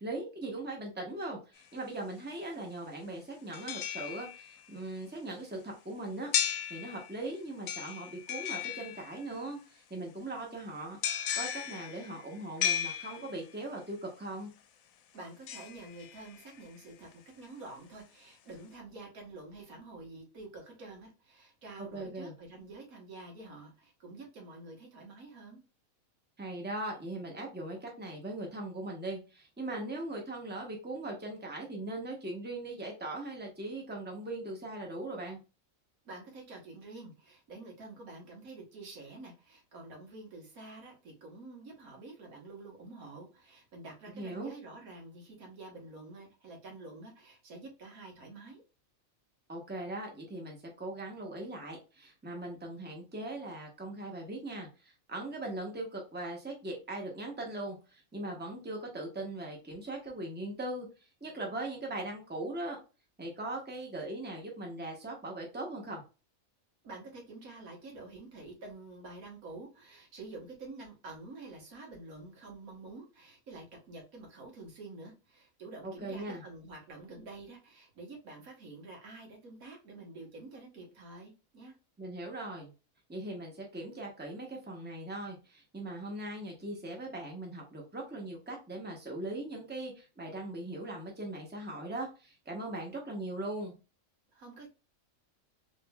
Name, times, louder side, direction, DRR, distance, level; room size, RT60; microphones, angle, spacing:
voice 1, 0.0-6.3 6.7-11.0 11.3-14.5 21.8-22.3 26.4-35.4 44.1-44.5 49.5-60.9 61.2-62.8 63.2-66.0 75.8-76.4 82.0-82.7 83.1-93.8, right 2 dB, 10° right, 0 dB, 0.9 m, -40 dB
sound 1, 1.6-1.7 3.5-4.7 6.3-7.3 7.7-9.4 11.0-13.6 15.5-16.6 17.1-17.2, left 9 dB, 75° left, 1.0 m, -35 dB
voice 2, 15.1-25.6 36.1-48.6 66.8-81.7 94.3-94.7, right 2 dB, 85° right, 0 dB, 1.8 m, -48 dB
3.7 x 3.3 x 2.3 m, 0.31 s
omnidirectional pair, 1.4 m